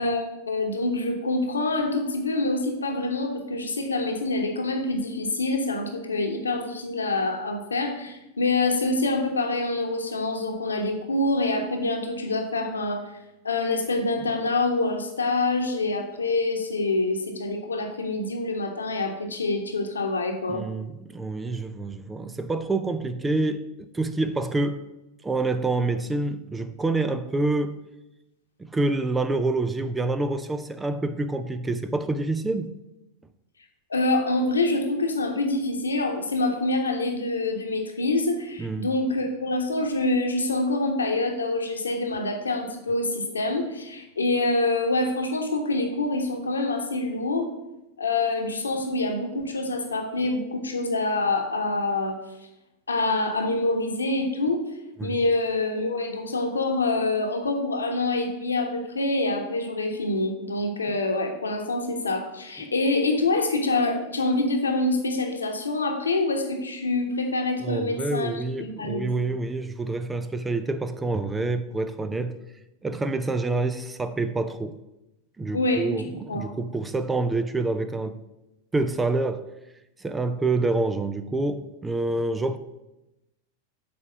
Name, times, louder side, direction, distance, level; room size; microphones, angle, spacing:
voice 1, 0.0-13.0 13.4-20.6 33.9-47.5 48.0-52.2 52.9-54.6 55.0-69.1 75.5-76.0 76.3-76.5, left 2 dB, 75° left, 1.2 m, -26 dB
voice 2, 20.5-24.8 25.2-27.8 28.6-32.8 38.6-38.9 55.0-55.2 67.6-72.4 72.8-74.8 75.4-78.2 78.7-79.5 80.0-82.6, right 2 dB, 10° right, 0.5 m, -27 dB
6.9 x 4.8 x 6.9 m
figure-of-eight pair, 90°, 0 cm